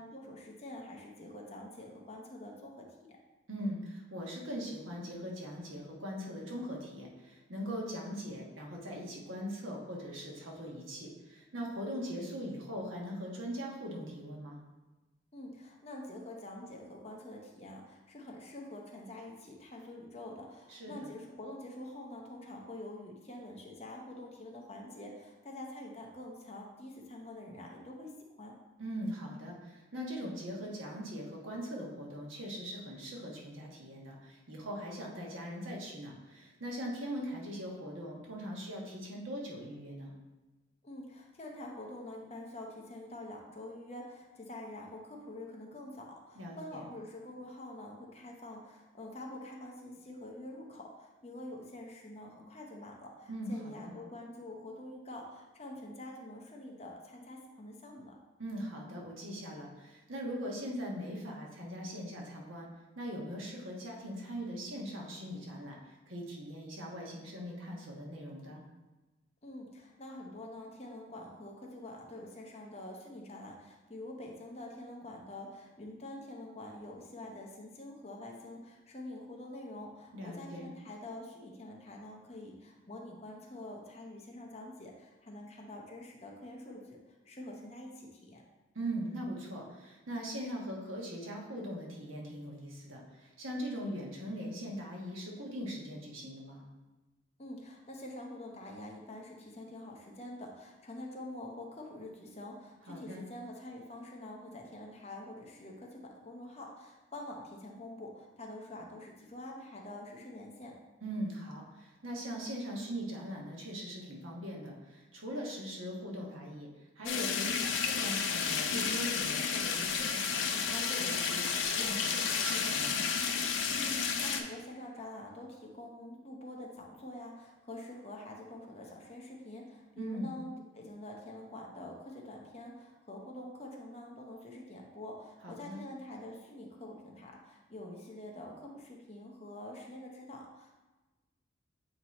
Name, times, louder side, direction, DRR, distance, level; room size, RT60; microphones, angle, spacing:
voice 1, 0.0-3.2 15.3-28.6 40.8-58.2 69.4-88.4 97.4-110.8 123.7-140.7, left 1 dB, 30° left, 0 dB, 0.8 m, -46 dB
voice 2, 3.5-14.6 20.7-21.1 28.8-40.1 46.3-46.9 53.3-53.9 58.4-62.7 62.9-68.6 80.1-80.7 88.7-96.6 102.9-103.2 111.0-116.7 116.9-123.0 130.0-130.3 135.4-135.8, equal, 85° right, -1 dB, 1.3 m, -41 dB
sound 1, 117.1-124.4, left 6 dB, 75° left, 0.6 m, -32 dB
8.0 x 3.0 x 4.1 m, 1.1 s
head